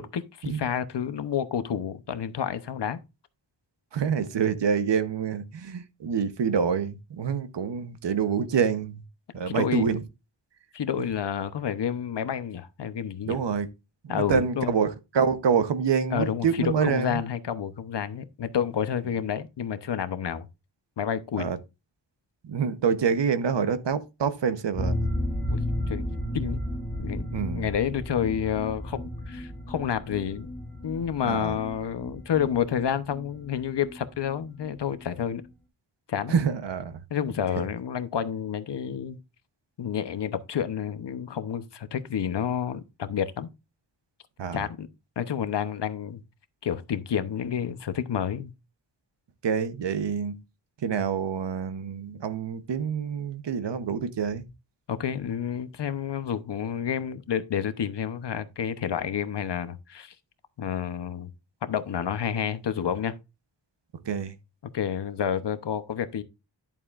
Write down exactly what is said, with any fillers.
kích FIFA thứ nó mua cầu thủ toàn điện thoại sao đá. Hồi xưa chơi game gì phi đội cũng chạy đua vũ trang, uh, bay to win. Phi đội là có phải game máy bay không nhỉ? Hay game gì nhỉ? Đúng rồi. À, ừ, tên cao bồi cao cao bồi không gian. Ờ, đúng rồi, phi đội không ra. gian hay cao bồi không gian ấy. Nên tôi cũng có chơi cái game đấy nhưng mà chưa làm đồng nào. Máy bay cùi. Ờ, tôi chơi cái game đó hồi đó top top fame server. Ui, chơi kinh. Ngày, ừ. ngày đấy tôi chơi không không nạp gì nhưng mà à. chơi được một thời gian xong hình như game sập thế thôi, thế thôi chả chơi nữa, chán. À. Nói chung giờ okay. cũng loanh quanh mấy cái nhẹ như đọc truyện, không có sở thích gì nó đặc biệt lắm, à. chán. Nói chung là đang đang kiểu tìm kiếm những cái sở thích mới. Ok, vậy khi nào ông kiếm cái gì đó ông rủ tôi chơi. Ok, xem dục game để, để tôi tìm xem cái thể loại game hay là uh, hoạt động nào nó hay hay tôi rủ ông nhé. Ok. Ok, giờ tôi có có việc đi.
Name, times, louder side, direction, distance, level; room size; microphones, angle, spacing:
voice 1, 0.0-3.0 9.5-9.9 10.7-13.4 14.1-14.7 16.1-20.5 21.0-21.5 25.5-25.6 25.9-26.6 27.0-30.5 30.8-35.4 36.1-36.4 37.1-39.2 39.8-43.5 44.5-44.9 45.2-46.2 46.6-48.5 54.9-60.1 60.6-61.3 61.6-63.2 64.6-66.2, left 8 dB, 70° left, 0.9 m, -29 dB
voice 2, 3.9-9.0 9.3-10.0 13.3-13.7 14.1-17.2 21.4-21.6 22.4-25.0 27.3-27.7 31.2-31.6 36.3-37.0 44.4-44.6 49.4-50.4 50.8-54.4 64.1-64.3, right 6 dB, 75° right, 1.0 m, -26 dB
sound 1, 24.7-34.4 34.6-34.7 35.0-35.1, left 1 dB, 5° left, 2.1 m, -33 dB
10.5 x 7.2 x 2.5 m
wide cardioid pair, 160°, 43 cm